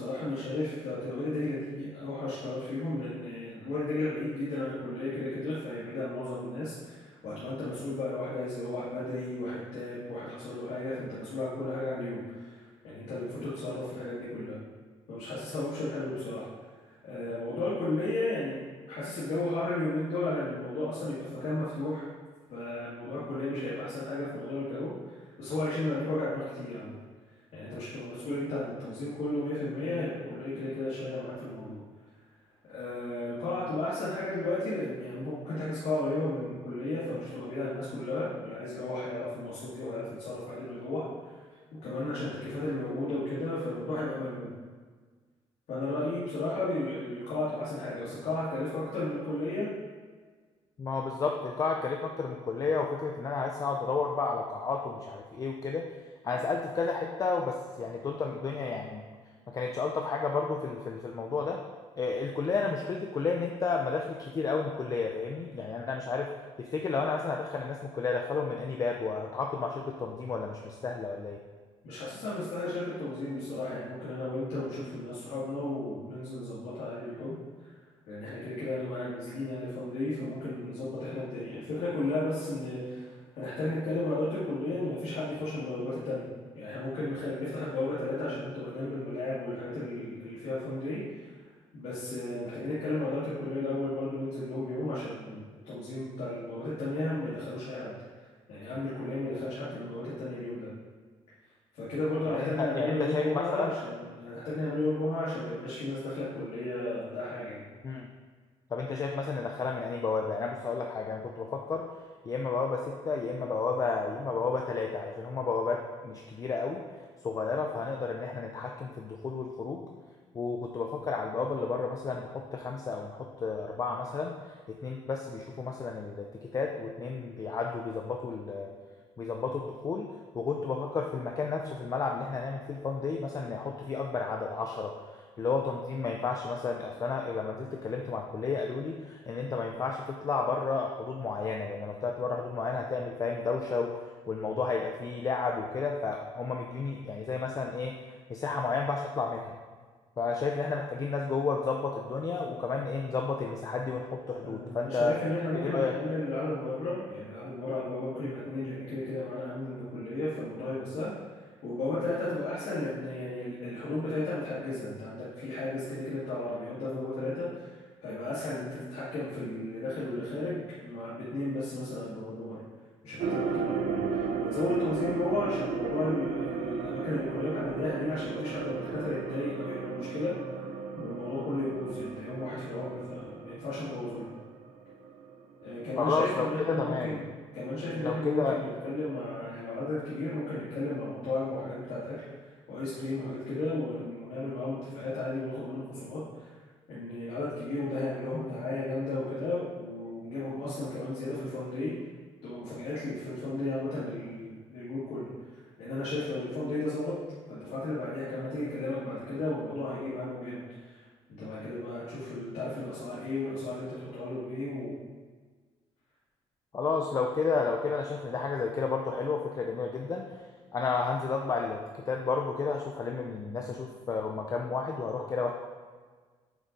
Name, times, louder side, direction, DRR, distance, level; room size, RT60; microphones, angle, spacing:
voice 1, 0.0-14.6 15.1-16.5 16.8-18.6 18.9-22.1 22.5-27.0 27.5-31.8 32.7-41.4 41.8-44.5 45.7-49.7 71.8-77.7 78.1-86.3 86.5-91.4 91.7-97.9 98.2-100.7 101.7-107.6 154.4-161.1 161.4-172.6 173.0-180.4 181.0-184.3 185.6-187.2 187.5-196.6 196.9-201.9 202.4-207.2 207.5-211.0 211.4-214.9, left 2 dB, 75° left, -9 dB, 2.0 m, -34 dB
voice 2, 50.8-55.9 56.2-59.0 59.5-61.6 62.0-66.3 66.6-71.4 102.3-103.7 107.8-108.1 108.7-111.9 112.3-116.8 117.2-119.8 120.3-124.5 124.8-128.7 129.2-130.1 130.3-147.9 148.3-149.5 150.2-155.2 155.5-156.0 186.0-187.2 188.0-188.6 216.7-220.4 220.7-225.5, left 4 dB, 30° left, 2 dB, 0.5 m, -32 dB
sound 1, 173.2-185.5 185.7-185.8, right 5 dB, 85° right, 0.6 m, -35 dB
8.1 x 3.9 x 5.1 m, 1.5 s
cardioid pair, 140°, 11 cm